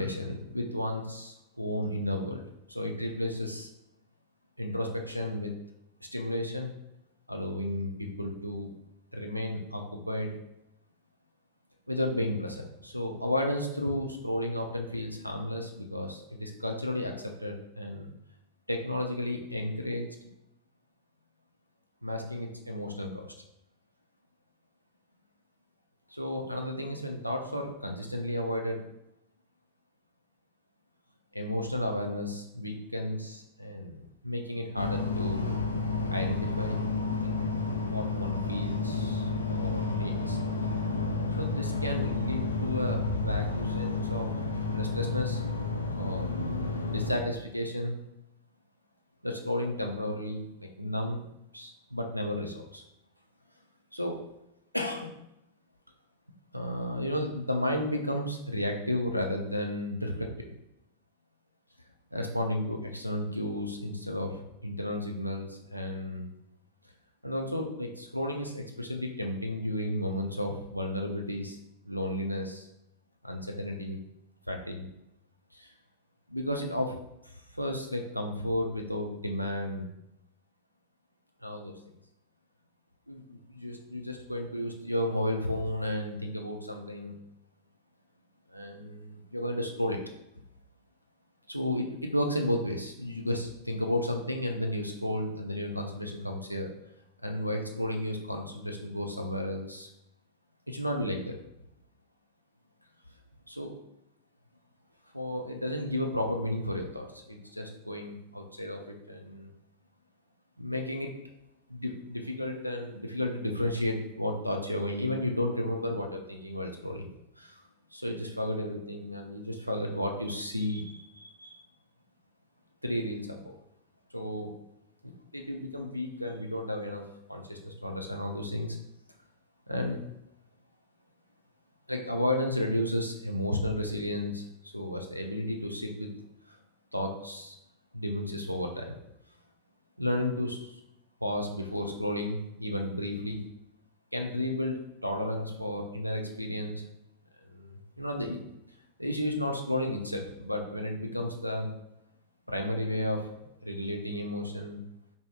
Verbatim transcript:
relation with one's own inner world. So it replaces introspection with stimulation, allowing people to remain occupied without being present. So avoidance through scrolling often feels harmless because it is culturally accepted and technologically encouraged, masking its emotional cost. So another thing is when thoughts are consistently avoided, emotional awareness weakens and making it harder to identify what one feels or needs. So this can lead to a vague sense of restlessness or dissatisfaction that scrolling temporarily like numbs but never resolves. So uh, you know the mind becomes reactive rather than reflective, responding to external cues instead of internal signals, and and also like scrolling is especially tempting during moments of vulnerabilities, loneliness, uncertainty, fatigue, because it offers like comfort without demand and all those things. You just you're just going to use your mobile phone and think about something, and you're going to scroll it. So it, it works in both ways. You just think about something and then you scroll, and then your concentration comes here, and while scrolling your concentration goes somewhere else. It should not be like that. So for it doesn't give a proper meaning for your thoughts. It's just going outside of it and making it di- difficult and difficult to differentiate what thoughts you're going. Even you don't remember what you're thinking while scrolling. So you just forget everything and you just forget what you see three reels ago. So it will become weak and we don't have enough consciousness to understand all those things. And like avoidance reduces emotional resilience, so as the ability to sit with thoughts diminishes over time. Learning to s- pause before scrolling, even briefly, can rebuild tolerance for inner experience. And you know the the issue is not scrolling itself, but when it becomes the primary way of regulating emotion,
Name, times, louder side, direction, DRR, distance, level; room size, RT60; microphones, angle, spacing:
voice 1, 0.0-2.4 2.7-3.7 4.6-5.5 6.1-6.7 7.3-8.7 9.1-10.4 11.9-18.1 18.7-20.1 22.0-23.3 26.1-28.8 31.3-35.5 36.1-36.8 37.2-37.3 37.8-40.4 41.4-44.3 44.7-45.4 45.9-46.3 46.9-48.0 49.2-51.2 51.5-52.8 53.9-54.2 54.7-55.1 56.5-60.5 62.1-66.3 67.2-71.6 71.9-72.7 73.2-74.0 74.5-74.9 75.5-75.7 76.3-77.0 77.2-79.9 81.4-81.9 83.1-87.2 88.5-90.0 91.5-96.7 97.2-99.9 100.7-101.4 103.5-103.8 105.1-109.5 110.6-111.1 111.7-117.1 117.4-117.6 117.9-121.7 122.8-123.6 124.1-124.5 125.0-127.0 127.3-128.8 129.7-130.0 131.9-136.1 136.5-136.6 136.9-137.6 137.9-139.0 140.0-140.7 141.2-143.4 144.1-146.8 147.4-148.4 149.0-151.7 152.5-153.3 153.6-154.8, left 1 dB, 90° right, 3 dB, 0.4 m, -33 dB
sound 1, 34.8-47.2, left 3 dB, 80° left, 0.3 m, -31 dB
4.3 x 2.7 x 2.4 m, 0.84 s
figure-of-eight pair, 90°, 0 cm